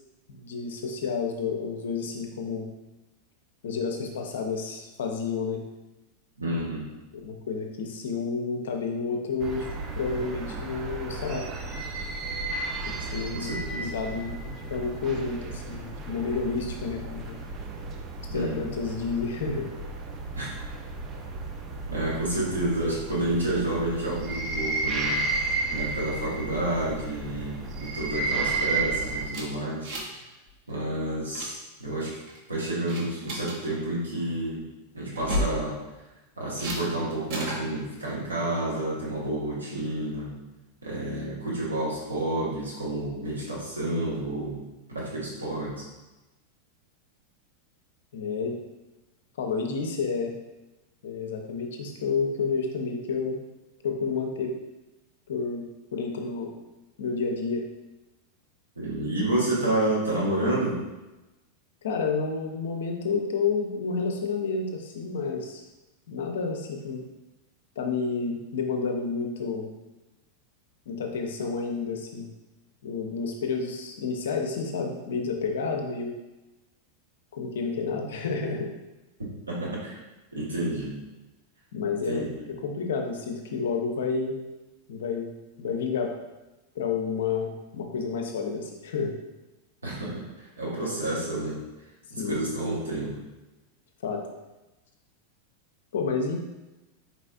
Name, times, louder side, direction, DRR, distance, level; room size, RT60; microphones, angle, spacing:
voice 1, 0.3-2.7 3.6-5.6 7.1-9.7 10.0-11.5 12.9-13.5 13.8-14.3 14.7-17.4 18.3-19.7 48.1-48.6 49.4-50.3 51.0-53.4 53.8-54.5 55.3-56.6 57.0-57.6 61.8-65.6 66.1-67.0 67.8-69.7 70.9-72.3 72.8-76.1 77.3-78.7 81.7-84.3 84.9-86.1 86.8-89.1 92.2-92.5 94.0-94.2 95.9-96.4, left 5 dB, 60° left, 3 dB, 0.6 m, -30 dB
voice 2, 6.4-6.8 13.3-13.9 18.3-18.7 20.3-20.5 21.9-25.2 25.7-29.9 30.7-32.2 32.5-34.6 34.9-35.7 36.4-40.3 40.8-44.6 44.9-45.8 58.8-60.8 79.5-79.9 80.3-81.0 82.1-82.2 89.8-91.6 92.1-93.1, right 1 dB, 80° right, -6 dB, 1.4 m, -29 dB
sound 1, 9.4-29.3, right 3 dB, 30° right, 0.5 m, -33 dB
sound 2, 29.3-30.2 30.5-30.7 31.1-31.5 32.0-32.4 32.9-33.6 35.1-35.6 36.6-36.8 37.3-37.6, equal, 45° right, 0.8 m, -32 dB
4.1 x 4.1 x 2.4 m, 1.1 s
figure-of-eight pair, 90°, 0 cm